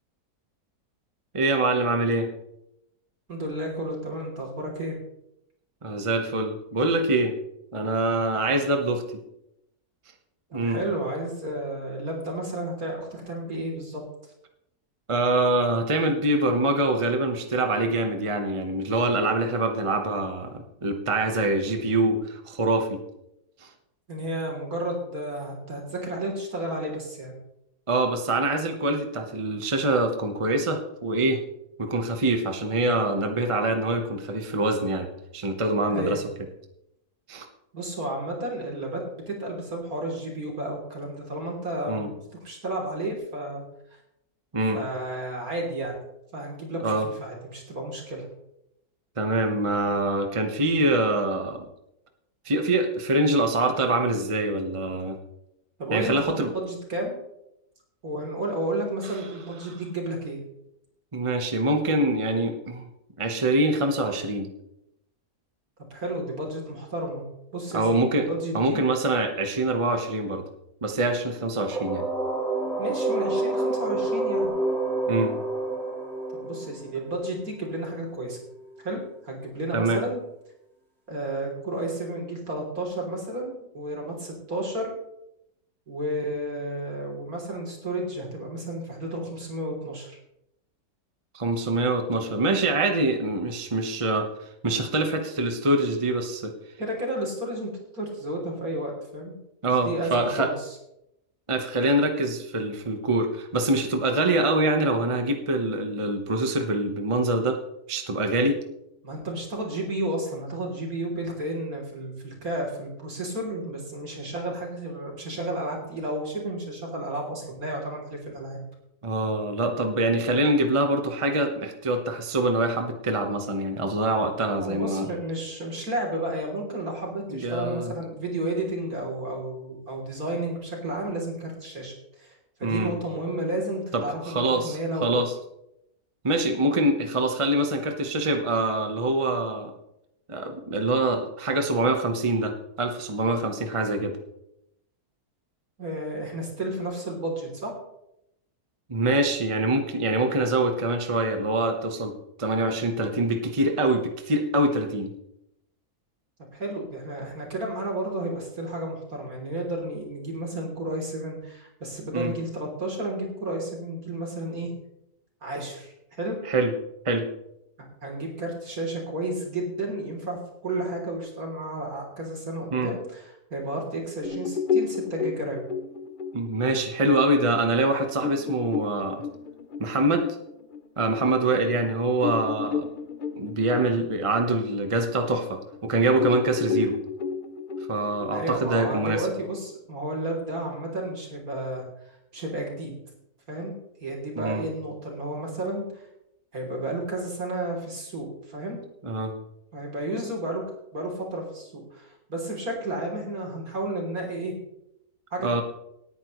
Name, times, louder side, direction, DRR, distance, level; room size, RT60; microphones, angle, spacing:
voice 1, 1.3-2.3 5.8-7.3 7.7-9.0 10.5-10.8 15.1-23.0 27.9-31.4 31.8-35.1 35.3-36.2 37.3-37.5 41.9-42.1 44.5-44.8 46.8-47.1 49.2-51.6 52.4-55.2 55.9-56.5 61.1-62.8 63.2-64.5 67.7-68.3 68.5-70.4 70.8-72.1 75.1-75.3 79.7-80.0 91.3-94.3 94.6-96.5 99.6-100.5 101.5-107.6 107.9-108.6 119.0-125.1 127.3-127.9 132.6-132.9 133.9-135.3 136.2-139.7 140.3-144.1 148.9-155.1 162.1-162.3 166.5-166.7 167.0-167.2 172.7-172.9 176.3-179.2 179.8-180.2 181.0-182.9 183.4-187.0 187.9-189.3 194.3-194.6 199.0-199.3 205.4-205.6, right 2 dB, 25° right, 4 dB, 1.0 m, -24 dB
voice 2, 3.3-5.0 10.5-14.0 24.1-27.3 35.9-36.2 37.7-39.0 39.3-43.6 44.7-46.0 46.3-48.2 55.8-57.2 58.0-60.4 65.9-67.3 67.5-68.8 72.8-74.5 76.3-78.4 78.8-80.2 81.1-84.9 85.9-90.2 96.8-99.4 99.7-100.8 109.0-118.6 124.4-135.2 145.8-147.7 156.5-164.7 165.4-166.4 168.0-175.6 181.5-181.7 188.3-192.9 193.5-193.7 194.0-196.0 196.5-198.8 199.7-200.7 200.9-204.6 205.3-205.6, right 1 dB, 65° right, 0 dB, 3.7 m, -32 dB
sound 1, 71.7-77.4, right 2 dB, ahead, 3.7 m, -28 dB
sound 2, 174.2-181.3 181.7-181.8 182.2-185.8 186.2-189.3, left 6 dB, 45° left, 0.7 m, -31 dB
18.5 x 9.7 x 3.1 m, 0.82 s
omnidirectional pair, 1.7 m